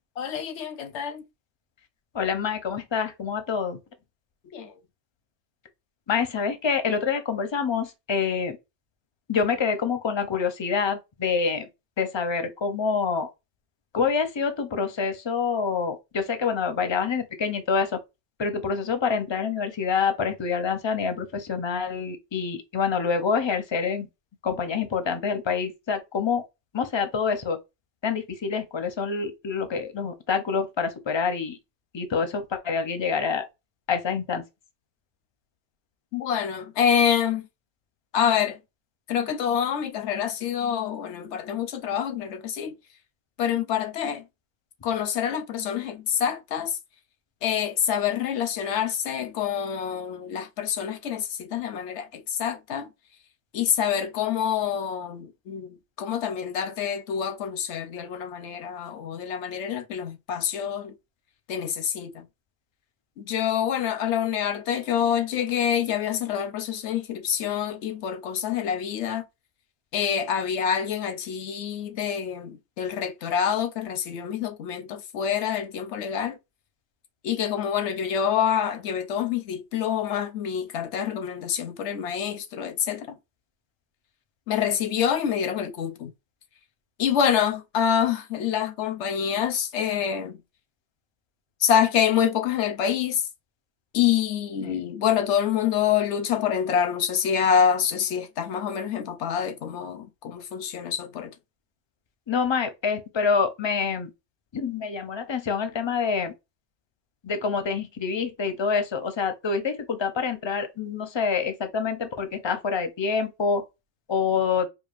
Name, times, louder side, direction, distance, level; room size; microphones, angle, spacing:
voice 1, 0.2-1.2 4.5-4.7 36.1-37.5 38.1-38.6 39.1-42.7 43.4-44.2 44.8-46.8 47.4-52.9 53.5-60.9 61.5-62.2 63.2-69.2 69.9-76.4 77.2-83.1 84.5-86.1 87.0-90.4 91.6-93.2 93.9-101.3, left 8 dB, 90° left, 1.0 m, -26 dB
voice 2, 2.1-3.8 6.1-8.6 9.3-11.7 12.0-13.3 13.9-18.0 18.4-24.1 24.4-26.4 26.7-27.6 28.0-31.6 31.9-33.4 33.9-34.4 94.6-94.8 102.3-104.1 104.5-106.3 107.2-113.6 114.1-114.7, left 5 dB, 35° left, 0.5 m, -26 dB
4.9 x 2.3 x 2.4 m
omnidirectional pair, 1.1 m